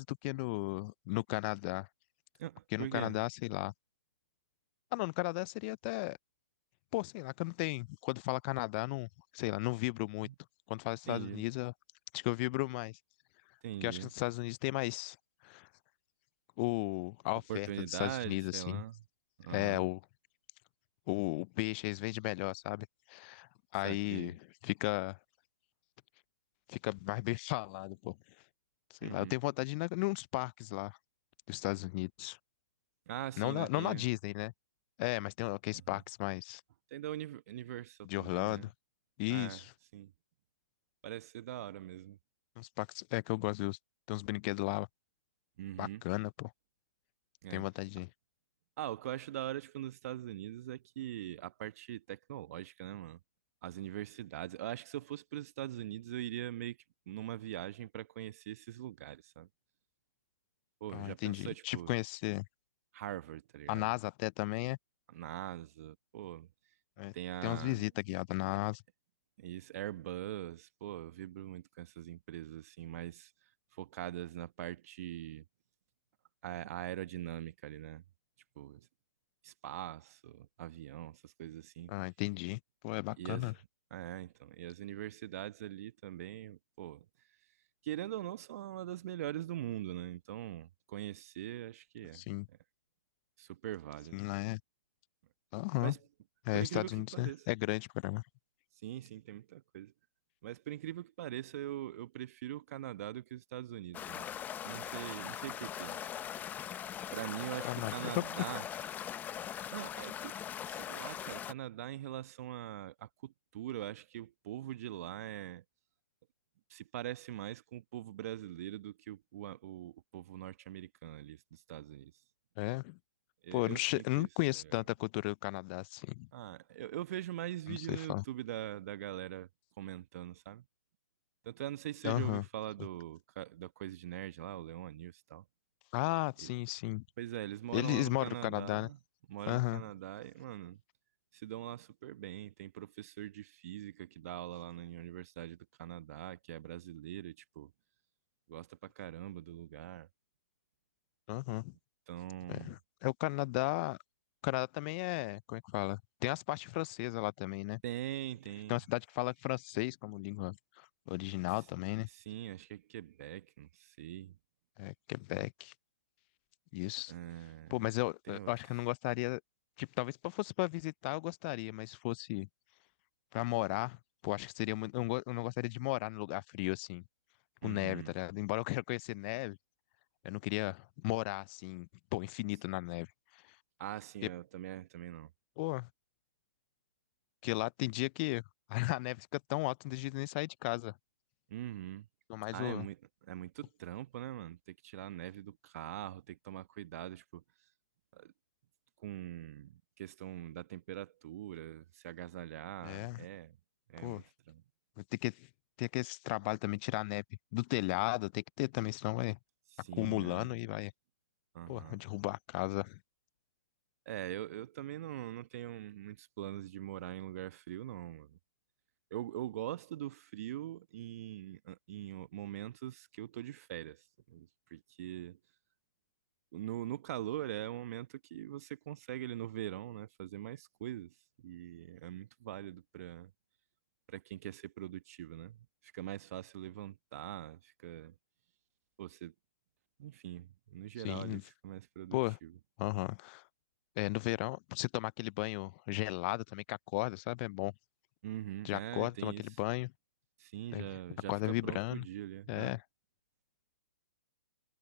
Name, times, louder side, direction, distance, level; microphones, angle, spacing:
voice 1, 0.0-1.9 2.7-3.7 4.9-6.2 6.9-9.1 9.3-10.3 10.7-11.7 12.1-13.0 13.8-15.2 15.4-15.7 16.6-18.8 19.5-20.0 21.1-24.4 24.6-25.2 26.7-28.2 29.0-31.0 31.5-32.4 33.4-34.5 35.0-36.6 38.0-38.7 39.2-39.7 42.6-43.8 44.1-44.9 45.8-46.5 47.5-48.1 60.9-62.5 63.7-64.8 67.0-67.1 67.4-68.8 81.9-83.5 92.1-92.5 94.1-94.6 95.5-95.9 96.4-98.2 107.6-108.2 122.6-123.0 123.5-126.3 127.7-128.2 132.0-132.4 135.9-137.0 137.7-138.9 139.5-139.8 151.3-151.7 152.5-154.0 154.4-157.8 158.7-162.1 164.8-165.7 166.7-167.1 167.7-169.4 169.8-172.5 173.3-174.0 174.2-177.0 177.6-179.6 180.2-183.1 185.6-185.9 187.4-188.4 188.7-190.9 192.3-192.9 202.8-203.2 204.0-204.2 205.0-205.5 205.8-207.2 207.5-209.4 210.0-210.9 211.7-213.0 241.0-241.4 242.1-242.4 242.8-243.4 244.0-247.7 248.6-249.9 250.7-250.8 251.3-252.1 252.5-252.8, left 24 dB, 35° left, 0.5 m, -35 dB
voice 2, 2.4-3.1 10.2-10.3 11.1-11.4 13.6-14.1 17.5-19.0 19.4-19.9 23.8-24.3 29.0-29.3 33.1-34.0 35.7-36.0 36.9-38.7 39.3-39.6 39.9-40.1 41.0-42.2 45.6-46.0 47.4-47.6 48.8-53.2 53.6-56.8 57.1-59.5 60.8-61.9 62.9-63.9 65.1-66.5 67.1-67.8 69.4-73.3 73.8-75.4 76.4-78.0 78.6-78.9 79.4-81.9 83.2-83.5 83.9-87.1 87.8-92.2 92.5-92.6 93.4-94.2 95.8-96.0 96.5-97.5 98.8-99.9 100.4-104.3 104.6-106.0 107.1-108.6 109.7-110.3 110.7-115.6 116.7-122.1 123.4-124.3 126.3-129.5 129.8-130.6 131.4-135.4 136.4-136.5 137.2-139.0 139.3-140.8 141.3-147.7 148.5-150.1 152.1-152.8 157.8-158.8 162.1-164.4 167.1-167.8 168.3-168.5 177.6-178.1 183.8-185.3 191.5-192.1 192.5-197.4 198.1-198.3 199.0-203.6 203.9-204.6 209.8-210.5 211.5-212.0 214.1-218.4 219.1-225.4 226.5-231.1 231.4-233.3 234.1-235.6 235.9-238.1 239.0-239.3 240.0-242.5 248.2-249.4 250.4-252.7, right 13 dB, 50° right, 1.2 m, -42 dB
sound 1, 103.9-111.5, left 10 dB, 15° left, 1.0 m, -41 dB
figure-of-eight pair, 125°, 10 cm